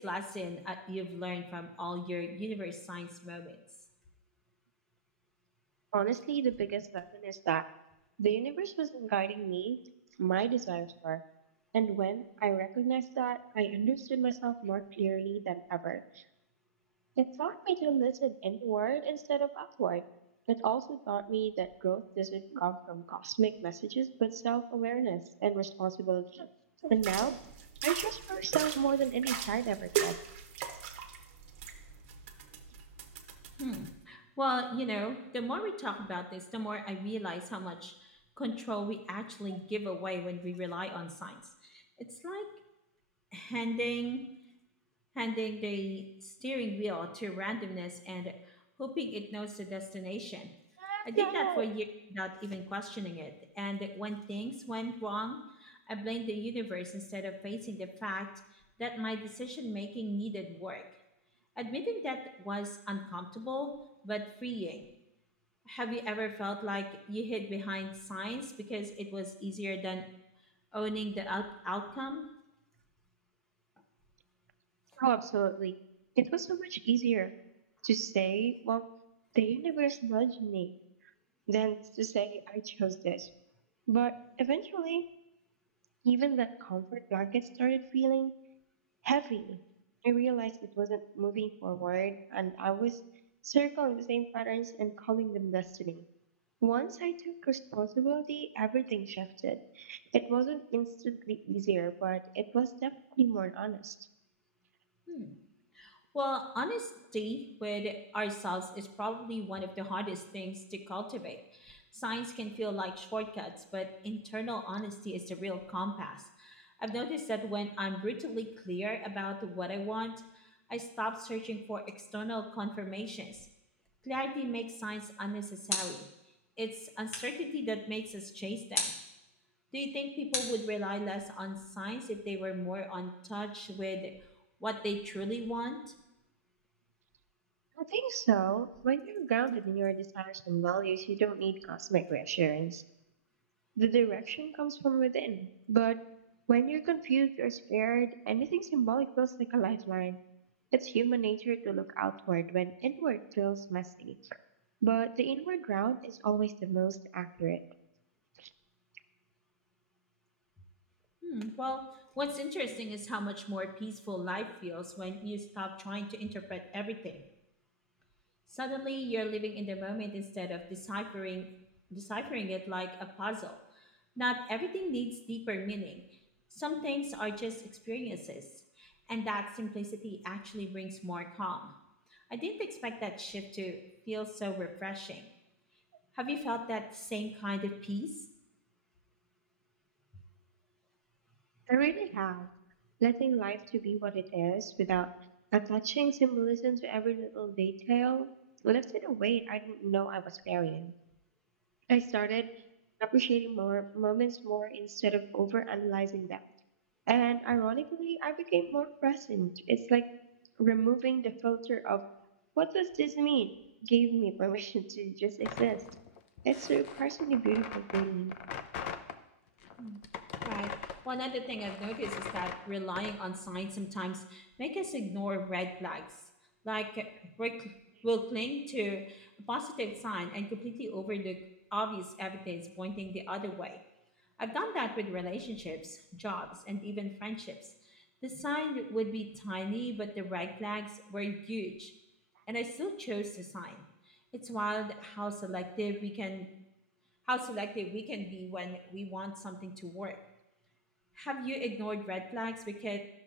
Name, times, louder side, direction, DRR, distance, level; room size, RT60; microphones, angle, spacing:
voice 1, 0.0-3.6 33.6-42.5 43.3-44.2 45.1-50.5 51.0-51.8 52.1-58.3 58.8-60.8 61.6-63.7 64.0-64.8 65.7-70.0 70.7-72.3 105.1-105.3 105.7-121.8 122.1-123.5 124.0-126.0 126.6-128.9 129.7-134.1 134.6-135.8 161.2-161.8 162.2-167.2 168.5-171.5 171.9-172.9 173.2-173.9 174.2-176.0 176.6-177.5 177.9-178.4 178.8-181.7 182.1-183.8 184.1-185.3 186.1-188.1 219.8-220.0 220.4-226.0 226.6-227.0 227.4-227.7 228.0-231.4 231.7-233.8 234.4-237.6 237.9-241.9 242.5-244.1 244.4-246.4 247.3-250.2 251.2-253.0, equal, 5° left, 4 dB, 0.7 m, -37 dB
voice 2, 5.9-7.6 8.2-9.8 10.2-11.2 11.7-16.0 17.2-20.0 20.5-26.5 26.8-27.4 27.8-30.2 50.8-51.7 75.0-75.7 76.2-77.3 77.8-78.8 79.3-80.8 81.5-83.3 83.9-84.1 84.4-85.0 86.0-88.3 89.0-89.6 90.0-93.0 93.4-96.0 96.6-103.9 137.8-142.8 143.8-146.0 146.5-150.2 150.7-154.2 154.8-157.6 158.4-158.5 191.7-192.5 193.0-195.1 195.5-198.3 198.6-200.9 201.9-202.5 203.0-206.4 207.1-210.0 210.6-212.0 212.6-213.5 213.8-215.8 216.4-218.3, right 9 dB, 85° right, 12 dB, 0.4 m, -31 dB
sound 1, 26.9-33.9, right 9 dB, 50° right, 0.9 m, -39 dB
sound 2, 125.1-126.2 127.1-127.5 128.7-129.1 130.3-131.2, left 2 dB, 85° left, 2.0 m, -37 dB
sound 3, 215.4-219.2 219.6-223.2, left 7 dB, 50° left, 0.5 m, -41 dB
12.0 x 6.2 x 2.5 m, 0.88 s
hypercardioid pair, 140°, 8 cm